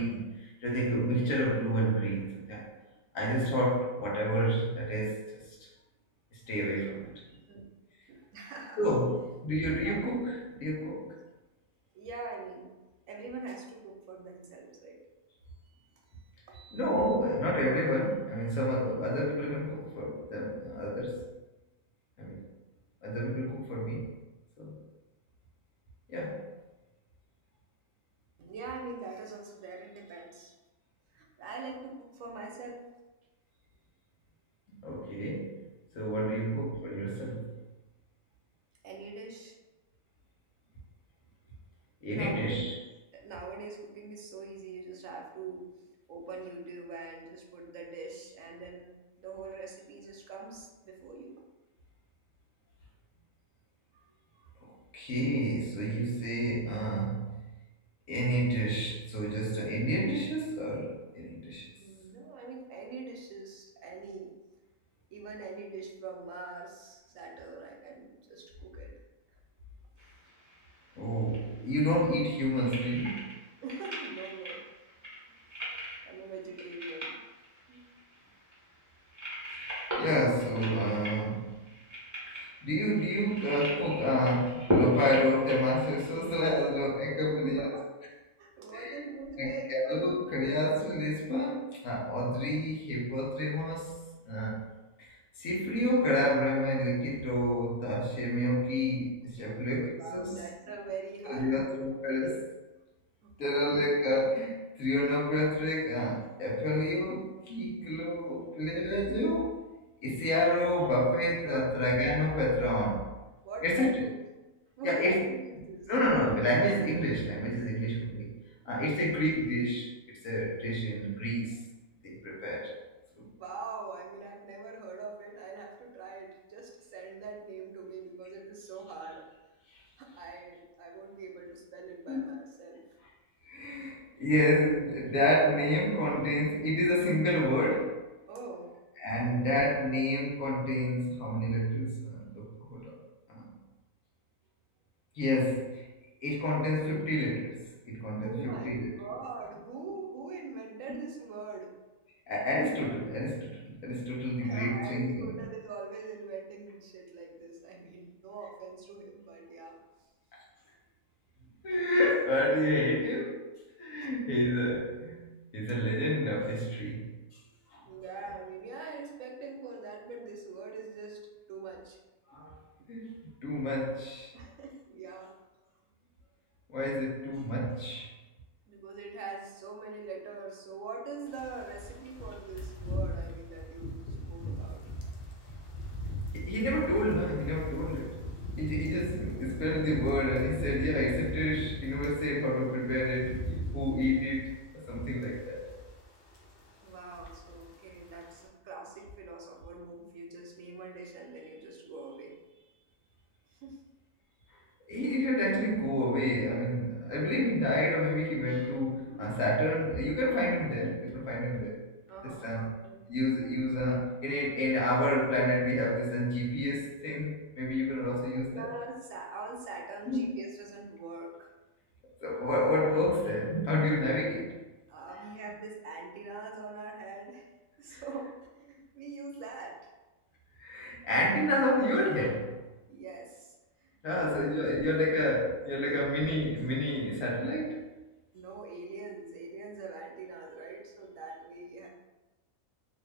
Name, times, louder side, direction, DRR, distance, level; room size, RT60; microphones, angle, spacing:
voice 1, 0.0-2.7 3.1-5.4 6.5-7.1 8.8-11.1 16.7-21.2 22.2-22.4 23.0-24.1 24.6-24.8 26.1-26.5 34.8-35.6 35.9-37.6 42.0-42.7 54.9-57.4 58.1-61.7 71.0-73.3 79.5-81.5 82.3-87.7 88.7-89.1 89.4-94.6 95.0-100.4 101.2-102.4 103.4-109.6 110.0-113.0 113.6-114.1 114.8-115.3 115.9-118.3 118.7-121.6 122.0-122.7 123.2-123.3 132.1-132.3 133.4-138.0 139.0-142.9 143.3-143.5 145.1-145.9 146.2-148.9 152.3-155.3 160.3-160.4 161.6-163.3 163.8-167.1 172.3-172.5 172.9-174.3 176.7-178.1 186.3-188.2 188.6-195.6 204.9-211.8 212.2-212.7 213.1-218.7 220.1-220.4 222.2-224.6 225.1-225.3 227.9-228.0 230.6-232.6 234.0-237.9, equal, 75° left, -3 dB, 1.2 m, -30 dB
voice 2, 7.0-7.6 8.1-8.8 9.5-10.0 11.9-12.7 13.1-15.0 15.5-15.9 16.2-16.8 28.4-30.5 31.1-32.8 36.2-36.4 38.8-39.6 42.1-42.7 43.1-51.3 54.4-54.5 61.8-64.3 65.1-68.9 73.6-74.6 76.1-77.2 77.7-77.9 87.2-87.9 88.4-89.7 99.4-101.8 102.1-102.4 103.2-103.6 111.5-111.7 112.6-112.9 113.4-114.1 114.8-115.9 123.2-129.2 130.0-132.8 138.3-138.7 139.2-139.5 148.2-151.7 154.4-159.8 162.8-163.0 164.0-164.1 167.9-171.2 171.5-172.0 174.3-175.3 178.7-184.8 196.8-202.3 203.5-203.8 212.1-213.0 218.1-221.5 224.9-227.5 227.8-229.9 232.9-233.5 233.8-234.8 235.8-236.0 238.3-241.9, right 4 dB, 75° right, 0 dB, 1.0 m, -43 dB
sound 1, 70.0-86.6, equal, 15° right, 0.7 m, -37 dB
sound 2, 181.3-192.3 192.6-196.0 196.3-196.6 196.9-197.7 197.9-198.2, equal, 60° left, 0.6 m, -38 dB
2.7 x 2.6 x 3.3 m, 1.1 s
omnidirectional pair, 1.4 m